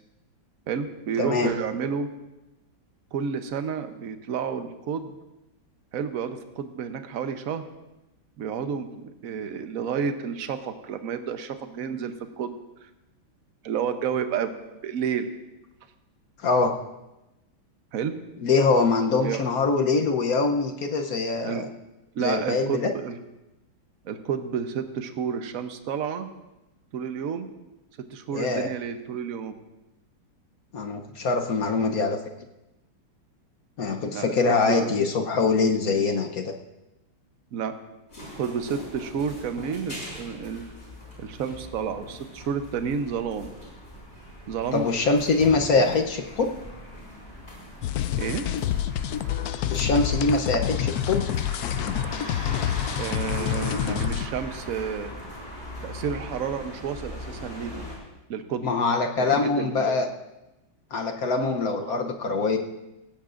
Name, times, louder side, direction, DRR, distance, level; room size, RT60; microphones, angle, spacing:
voice 1, 0.7-2.1 3.1-5.2 5.9-7.6 8.4-12.6 12.8-12.9 13.6-14.5 14.8-15.3 17.9-18.1 19.1-19.4 21.4-21.6 22.1-23.2 24.0-26.3 26.9-27.5 28.0-29.6 34.1-35.0 37.5-37.7 38.4-40.6 41.2-43.5 44.5-44.9 45.7-45.9 48.2-48.5 53.0-55.1 55.8-57.8 58.3-58.7 59.3-60.0 61.8-62.0, right 7 dB, 55° right, 8 dB, 1.1 m, -30 dB
voice 2, 1.2-1.5 16.4-16.7 18.4-21.7 22.2-22.9 28.3-28.7 30.7-32.2 33.8-36.5 44.7-46.5 49.7-51.2 58.6-60.1 60.9-62.6, left 4 dB, 55° left, 4 dB, 1.1 m, -23 dB
sound 1, 38.1-58.0, left 1 dB, 30° left, 5.0 m, -40 dB
sound 2, 47.8-54.3, left 11 dB, 85° left, 0.8 m, -27 dB
18.0 x 16.0 x 2.5 m, 0.96 s
omnidirectional pair, 2.2 m